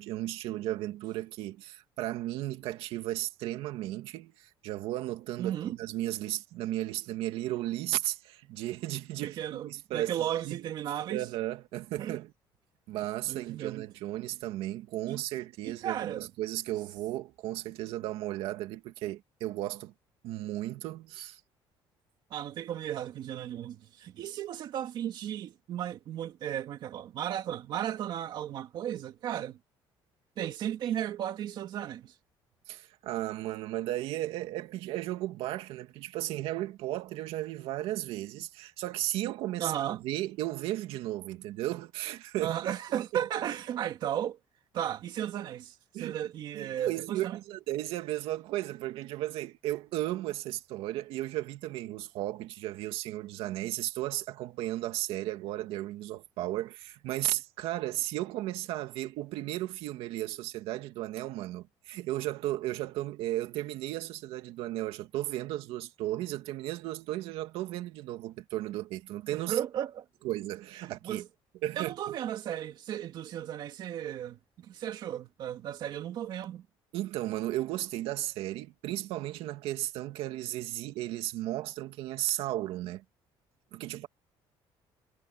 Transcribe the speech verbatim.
é um estilo de aventura que, para mim, me cativa extremamente. Já vou anotando aqui Uhum. nas minhas list, na minha lista, na minha little list de, de, de Pequeno, filmes para backlogs assistir. intermináveis. Aham. Massa, Muito Indiana bem. Jones também, com E, e, certeza, é uma das cara, coisas que eu vou com certeza dar uma olhada ali, porque eu gosto muito. ah, não tem como ir errado com Indiana Jones. E se você tá afim de, ma- mu- é, como é que é a palavra? Maratonar, maratonar alguma coisa, cara, tem, sempre tem Harry Potter e Senhor dos Anéis. Ah, mano, mas daí é, é, é pedir- é jogo baixo, né? Porque, tipo assim, Harry Potter eu já vi várias vezes. Só que se eu começar a Aham, ver, eu vejo de novo, entendeu? aham. Ah, então, tá. E Senhor dos Anéis? Senhor da- E Então, é, e você curte Senhor dos também? Anéis é a mesma coisa, porque, tipo assim, eu amo essa história e eu já vi também os Hobbits, já vi o Senhor dos Anéis, estou as- acompanhando a série agora, The Rings of Power, mas, cara, se eu começar a ver o primeiro filme ali, A Sociedade do Anel, mano, eu já tô, eu já tô, é, eu terminei A Sociedade do Anel, eu já tô vendo as duas torres, eu terminei as duas torres, eu já tô vendo de novo o Retorno do Rei, tu não tem noção de coisa aqui. Você- Eu não tô vendo a série Cê- do Senhor dos Anéis. Você... O que que você achou da, da série? Eu não tô vendo. Então, mano, eu gostei da série, principalmente na questão que eles, exi eles mostram quem é Sauron, né? Porque, tipo,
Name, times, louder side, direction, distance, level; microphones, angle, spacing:
voice 1, 0.0-10.1 10.5-10.6 11.1-12.3 12.9-19.9 20.2-21.4 32.7-42.7 45.9-46.2 46.5-69.6 70.2-71.2 71.6-71.9 76.9-83.0 83.7-84.1, right 15 dB, 80° right, 2.4 m, -35 dB
voice 2, 5.4-5.8 9.2-11.3 12.0-12.2 13.3-13.8 15.1-15.2 15.6-16.2 22.3-29.6 30.4-32.2 39.6-40.0 42.4-44.4 44.7-47.4 69.3-70.1 70.8-71.3 71.8-76.7, right 10 dB, 50° right, 2.2 m, -35 dB
cardioid pair, 165°, 10 cm